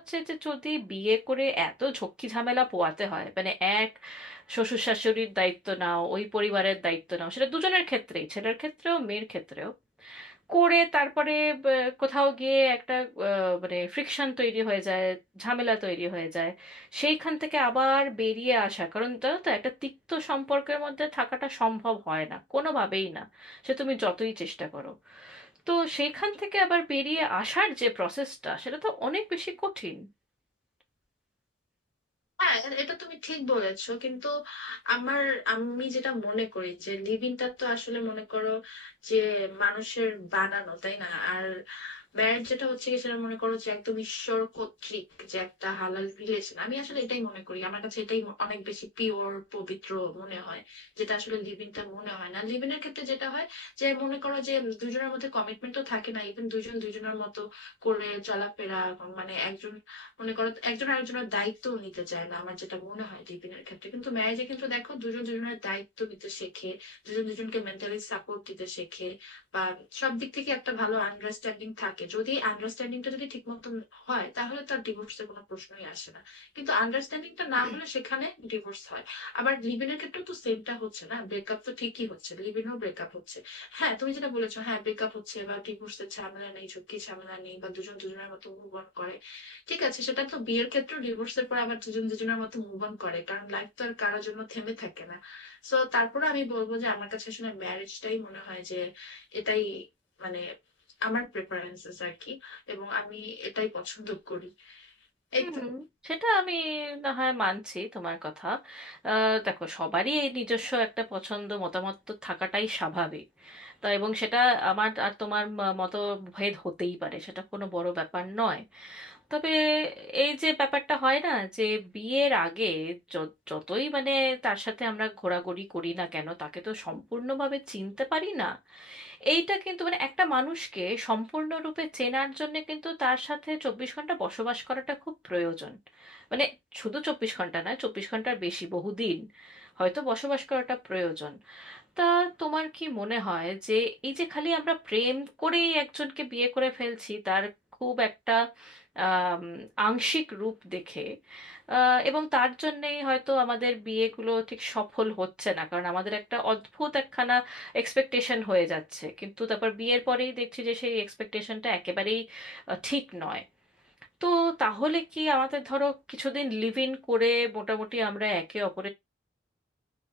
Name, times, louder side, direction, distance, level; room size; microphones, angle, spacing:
voice 1, 0.0-9.7 10.0-30.1 77.6-77.8 105.4-105.8 106.0-111.9 112.2-135.0 135.3-147.5 147.8-163.4 164.2-168.9, left 1 dB, 5° right, 0.5 m, -29 dB
voice 2, 32.4-99.9 100.2-100.5 101.0-104.9 105.3-105.6, left 3 dB, 85° left, 1.1 m, -32 dB
3.0 x 2.3 x 2.2 m
head